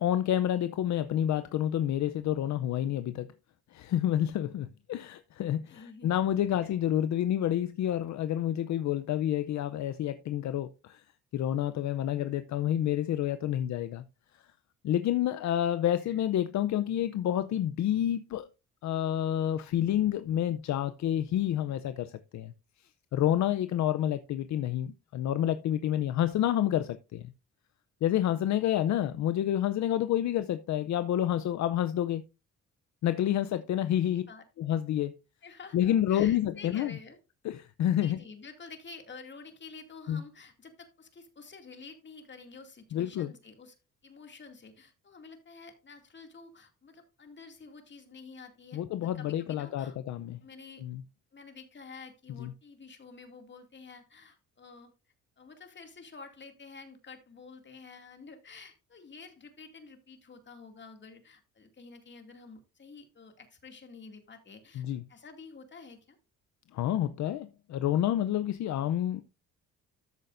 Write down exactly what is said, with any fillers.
On camera देखो मैं अपनी बात करूँ तो मेरे से तो रोना हुआ ही नहीं अभी तक। मतलब ना मुझे ख़ासी ज़रूरत भी नहीं पड़ी इसकी और अगर मुझे कोई बोलता भी है कि आप ऐसी एक्टिंग करो कि रोना तो मैं मना कर देता हूँ, भई मेरे से रोया तो नहीं जाएगा। लेकिन अ, वैसे मैं देखता हूँ क्योंकि ये एक बहुत ही डीप अ, फीलिंग में जाके ही हम ऐसा कर सकते हैं। रोना एक नॉर्मल एक्टिविटी नहीं नॉर्मल एक्टिविटी में नहीं हँसना हम कर सकते हैं। जैसे हँसने का है ना, मुझे कोई हँसने का तो कोई भी कर सकता है कि आप बोलो हँसो, आप हँस दोगे। नकली हँस सकते हैं ना, ही, ही, हाँ। ही हँस दिए, लेकिन रो नहीं सकते सही कह ना। रहे हैं। जी, जी। बिल्कुल देखिए अ, रोने के लिए तो हुँ, हम जब तक उसकी उससे रिलेट नहीं करेंगे उस सिचुएशन बिल्कुल, से, उस इमोशन से, तो हमें लगता है नेचुरल जो मतलब अंदर से वो चीज़ नहीं आती है। वो तो और बहुत बड़े कभी-कभी ना कलाकार का काम है। मैंने हुँ, मैंने देखा है कि वो जी, टीवी शो में वो बोलते हैं अ अ, मतलब फिर से शॉट लेते हैं एंड कट बोलते हैं एंड तो ये रिपीट एंड रिपीट होता होगा अगर अ, कहीं न कहीं अगर हम सही अ, एक्सप्रेशन नहीं दे पाते। जी। ऐसा भी होता है क्या? हाँ, होता है। रोना मतलब किसी आम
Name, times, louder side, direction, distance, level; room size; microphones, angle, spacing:
voice 1, 0.0-3.3 3.7-11.0 11.3-14.0 14.8-18.5 18.8-22.5 23.1-27.3 28.0-32.2 33.0-34.2 34.6-35.2 35.7-36.9 37.4-38.2 40.1-40.2 42.9-43.3 48.7-50.4 50.8-51.0 52.4-52.5 64.8-65.0 66.7-69.2, left 11 dB, 65° left, 0.6 m, -29 dB
voice 2, 5.7-6.1 6.6-6.7 15.4-15.5 16.0-16.2 33.5-34.4 35.4-37.2 38.0-43.8 44.0-50.0 50.4-50.8 51.3-54.9 55.4-64.8 65.1-66.2, left 4 dB, 40° left, 2.4 m, -50 dB
13.5 x 6.6 x 2.6 m
cardioid pair, 90°, 30 cm